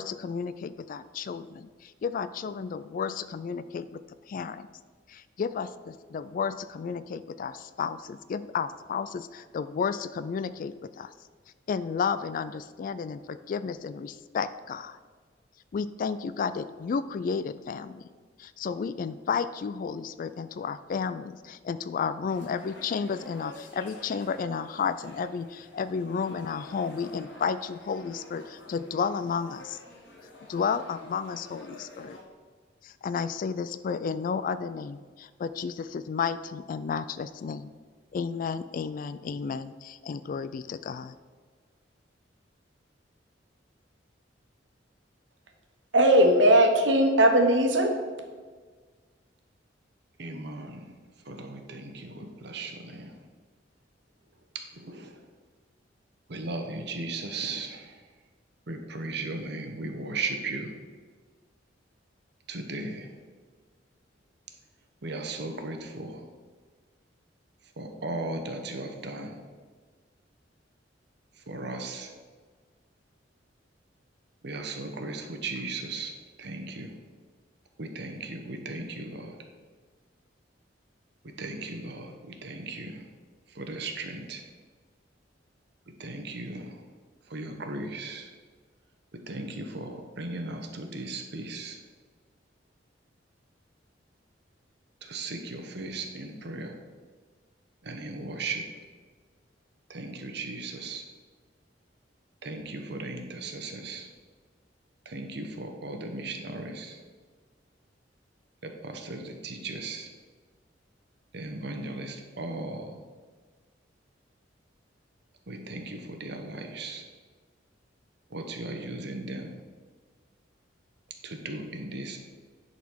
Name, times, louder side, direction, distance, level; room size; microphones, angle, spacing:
voice 1, 0.0-4.0 4.3-4.7 5.1-11.1 11.7-15.0 15.7-18.1 18.4-29.8 30.5-32.2 32.8-37.7 38.1-41.2, left 6 dB, 45° left, 0.3 m, -32 dB
sound 1, 22.3-32.2, left 2 dB, 70° left, 1.8 m, -49 dB
voice 2, 45.9-47.9, right 1 dB, 80° right, 1.3 m, -19 dB
voice 3, 50.2-50.9 51.3-53.1 54.8-55.1 56.3-57.9 58.7-60.7 62.5-63.1 65.0-66.3 67.8-69.4 71.5-72.1 74.4-76.1 76.4-77.0 77.8-79.4 81.2-83.0 83.5-84.4 86.0-86.8 87.3-88.3 89.3-91.8 95.0-96.7 97.8-98.6 99.9-101.0 102.4-104.1 105.0-107.0 108.6-110.1 111.3-113.0 115.5-117.0 118.3-119.5 121.2-122.3, right 2 dB, 65° right, 0.9 m, -37 dB
10.0 x 4.1 x 6.2 m
head